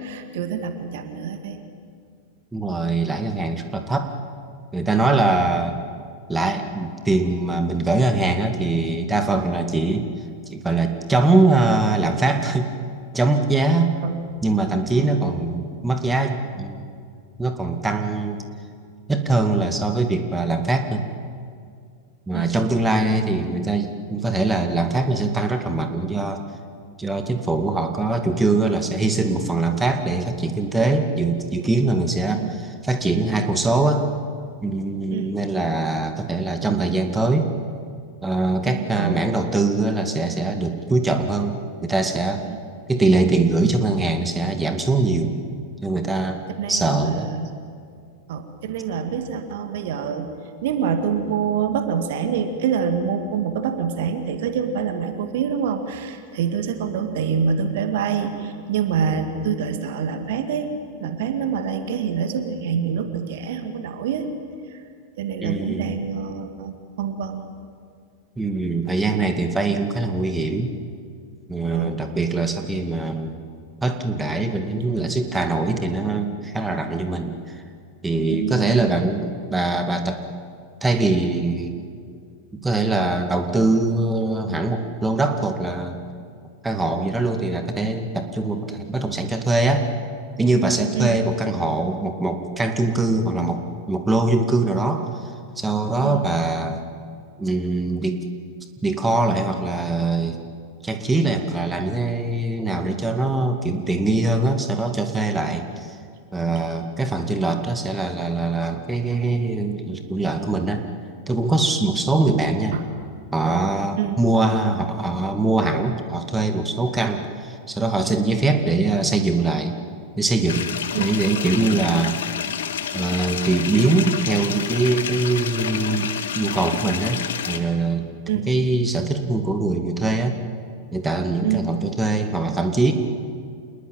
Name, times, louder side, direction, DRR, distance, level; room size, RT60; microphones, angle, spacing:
voice 1, 0.0-1.6 14.0-14.2 14.9-15.1 22.3-22.6 32.3-32.5 35.1-35.3 38.7-39.3 42.4-42.6 46.6-47.5 48.3-50.3 50.6-60.7 61.0-64.3 64.7-64.8 65.2-67.5 71.6-72.0 78.3-78.6 90.9-91.2 96.0-96.2 105.5-105.6 112.7-112.8 114.0-114.2 120.9-121.1 128.3-128.5 131.4-131.6, right 7 dB, 55° right, 7 dB, 2.2 m, -26 dB
voice 2, 2.5-4.1 4.7-5.8 6.3-10.1 10.5-12.7 13.1-14.0 14.4-16.8 17.4-18.4 19.1-21.0 22.3-26.4 27.0-34.1 34.6-37.5 38.2-42.5 42.9-45.4 45.8-46.4 46.7-47.3 65.4-66.0 68.4-70.7 71.5-73.3 73.8-77.6 78.0-80.2 80.8-81.7 82.5-86.0 86.6-89.9 90.4-93.6 93.9-95.0 95.6-96.8 97.4-98.2 98.8-100.4 100.8-106.0 106.3-110.8 111.3-112.7 113.3-119.8 120.2-120.7 121.0-122.2 122.9-128.1 128.3-130.4 130.9-132.9, right 2 dB, 10° right, 5 dB, 2.1 m, -22 dB
sound 1, 120.5-127.6, left 8 dB, 65° left, 1.5 m, -28 dB
27.5 x 21.0 x 9.1 m, 2.2 s
figure-of-eight pair, 90°, 0 cm